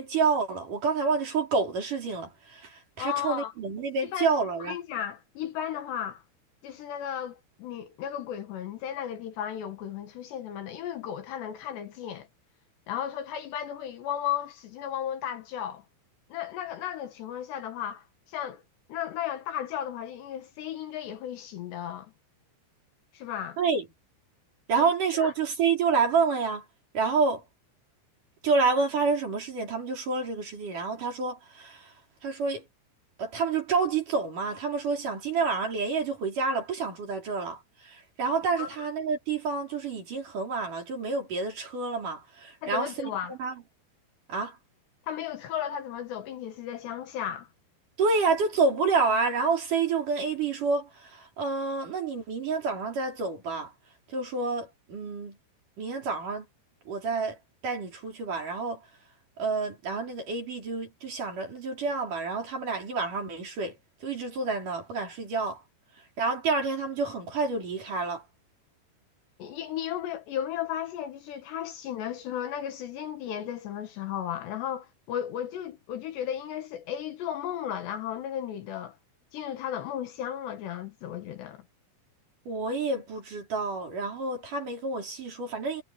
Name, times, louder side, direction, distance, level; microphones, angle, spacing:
voice 1, 0.0-4.8 23.6-23.9 24.7-26.6 26.9-27.4 28.4-31.9 32.2-32.6 33.2-43.6 44.3-44.6 48.0-53.7 54.1-55.4 55.8-56.5 56.9-57.4 57.6-58.8 59.4-63.8 64.0-65.6 66.2-68.2 82.5-85.8, right 4 dB, 45° right, 5.7 m, -28 dB
voice 2, 3.0-3.5 4.0-4.3 4.6-6.2 6.6-12.3 12.9-15.8 16.3-18.6 18.9-22.1 23.1-23.6 24.8-24.9 25.2-25.3 38.6-38.7 42.6-43.4 45.1-47.5 69.4-79.0 79.3-81.6, left 10 dB, 70° left, 3.6 m, -34 dB
omnidirectional pair, 5.5 m